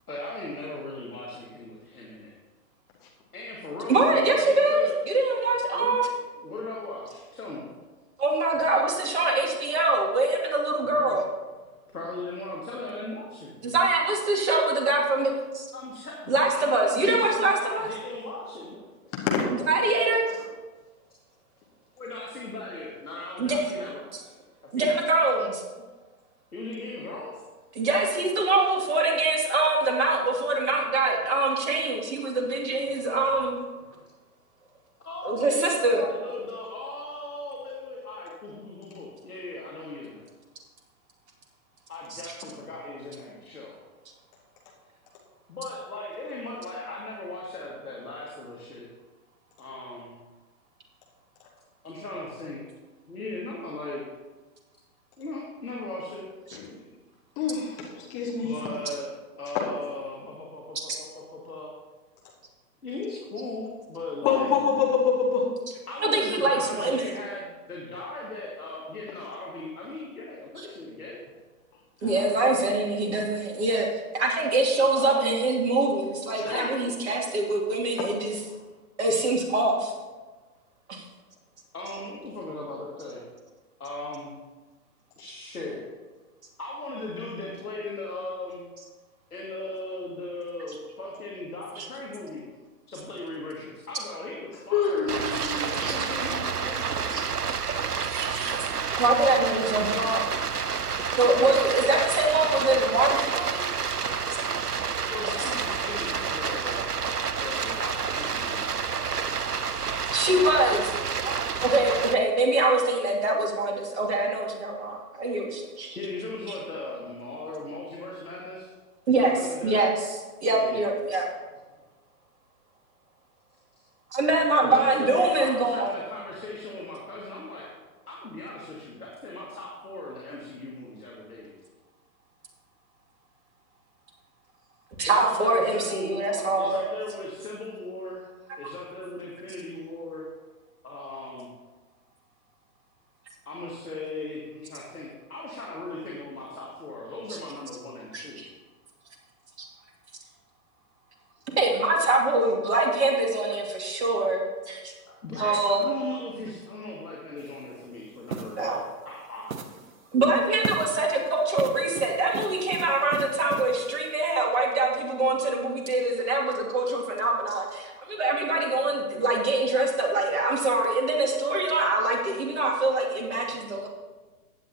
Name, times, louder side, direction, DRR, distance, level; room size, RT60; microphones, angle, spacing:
voice 1, 0.1-2.3 3.3-4.9 5.7-6.0 6.4-7.7 10.9-11.2 11.9-13.6 15.7-18.8 22.0-24.0 24.6-25.0 26.5-27.4 35.0-40.2 41.9-43.8 45.5-48.9 49.6-50.2 51.8-52.6 53.1-54.0 55.2-56.2 58.4-59.1 59.4-61.7 62.8-64.5 65.9-71.2 75.0-75.4 81.7-83.2 83.8-84.4 85.2-85.8 86.6-88.7 89.3-92.4 92.9-95.3 95.7-97.4 105.1-106.8 107.4-108.6 109.4-109.5 116.0-118.7 119.4-119.8 120.5-120.9 124.6-127.7 128.1-131.5 135.0-138.2 138.6-140.2 140.8-141.5 143.5-148.4 155.2-159.5, left 2 dB, 75° left, -3 dB, 2.3 m, -38 dB
voice 2, 3.9-6.1 8.2-11.3 13.6-15.7 16.3-17.9 19.7-20.2 23.4-23.6 24.7-25.6 27.7-33.6 35.2-36.0 66.0-67.1 70.6-70.7 72.0-73.9 74.1-78.3 79.0-79.9 80.9-81.0 91.8-91.9 95.8-96.0 97.1-97.2 98.1-98.6 99.0-100.2 101.2-103.6 110.1-110.9 111.2-116.0 119.1-119.9 120.4-121.3 124.1-125.9 135.0-136.9 147.3-147.4 148.1-148.5 151.5-154.9 155.4-155.9 158.6-158.8 160.1-173.9, right 2 dB, 45° right, 0 dB, 2.4 m, -24 dB
voice 3, 19.1-19.5 56.5-56.7 57.4-58.5 64.2-65.5 72.0-72.3 76.4-76.9 94.7-96.4 104.5-104.8, left 6 dB, 10° left, -2 dB, 0.5 m, -27 dB
Stream, 95.1-112.1, right 6 dB, 90° right, 0.6 m, -29 dB
sound 1, 157.4-157.5 158.3-158.6 159.5-159.9 160.6-161.0 161.6-163.7, right 5 dB, 65° right, 1.0 m, -35 dB
15.0 x 9.1 x 2.9 m, 1.3 s
figure-of-eight pair, 120°, 45 cm